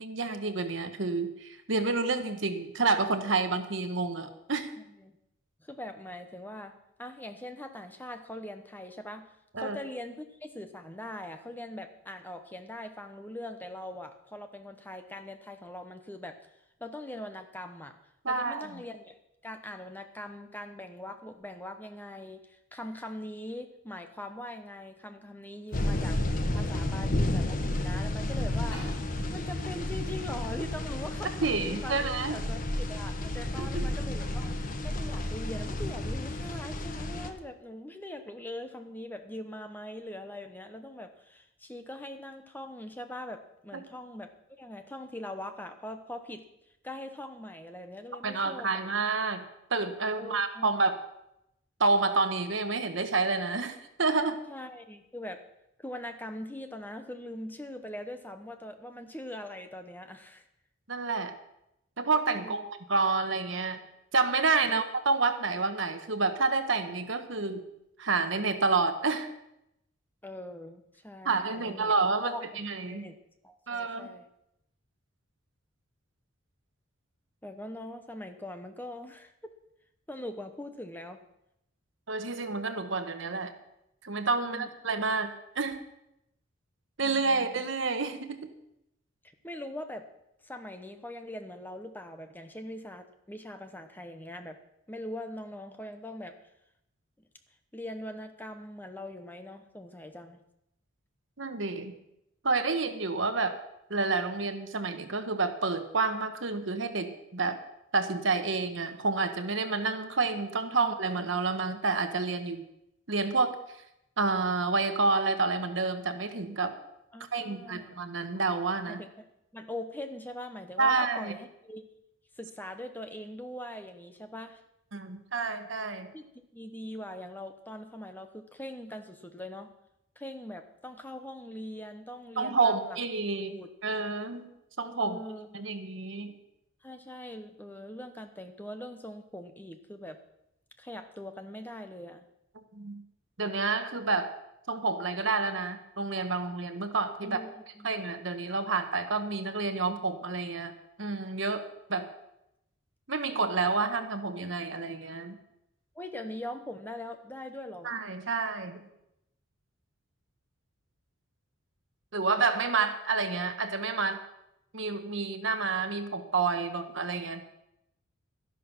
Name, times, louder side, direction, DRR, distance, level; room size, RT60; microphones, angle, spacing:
voice 1, 0.0-4.7 9.5-9.8 18.2-18.8 31.4-32.4 33.6-33.8 48.2-49.4 49.7-51.0 51.8-54.4 60.9-61.3 62.0-62.6 62.9-63.8 64.1-67.6 68.0-69.3 71.2-73.0 73.7-74.1 82.1-83.5 84.0-85.3 85.5-85.7 87.0-88.4 101.4-101.9 102.4-103.5 103.9-107.6 107.9-112.6 113.1-113.6 114.2-116.7 117.3-119.0 120.8-121.3 124.9-126.1 132.4-134.5 134.8-135.2 135.5-136.3 142.7-143.0 143.4-144.3 144.7-147.4 147.8-150.7 151.0-151.6 151.9-152.1 153.1-155.4 157.8-158.8 162.1-164.2 164.7-167.4, right 4 dB, 65° right, 8 dB, 1.2 m, -29 dB
voice 2, 4.8-5.2 5.6-16.4 16.8-18.0 18.3-19.2 19.4-26.2 26.5-34.5 34.8-44.3 44.6-46.4 46.8-48.9 50.2-50.7 54.5-55.4 55.8-60.4 62.4-62.6 64.6-64.8 70.2-71.9 72.2-72.5 72.8-73.2 73.4-74.2 77.4-79.3 80.1-81.2 84.4-84.7 87.0-87.6 89.4-90.1 90.4-94.6 94.9-96.3 97.7-100.4 117.1-118.0 118.9-119.3 119.5-121.9 122.4-124.6 126.1-126.3 126.5-129.7 130.2-133.0 133.5-133.7 135.0-135.7 136.8-140.2 140.8-142.2 147.2-147.9 155.9-157.9, left 1 dB, 10° left, 7 dB, 0.9 m, -42 dB
sound 1, 22.7-23.1 23.5-23.6 24.9-25.0 25.5-27.7 28.1-28.2 28.4-30.9, left 1 dB, 60° left, 6.3 m, -51 dB
sound 2, 25.7-37.3, left 1 dB, 40° left, 1.0 m, -31 dB
12.5 x 11.0 x 6.0 m, 0.82 s
head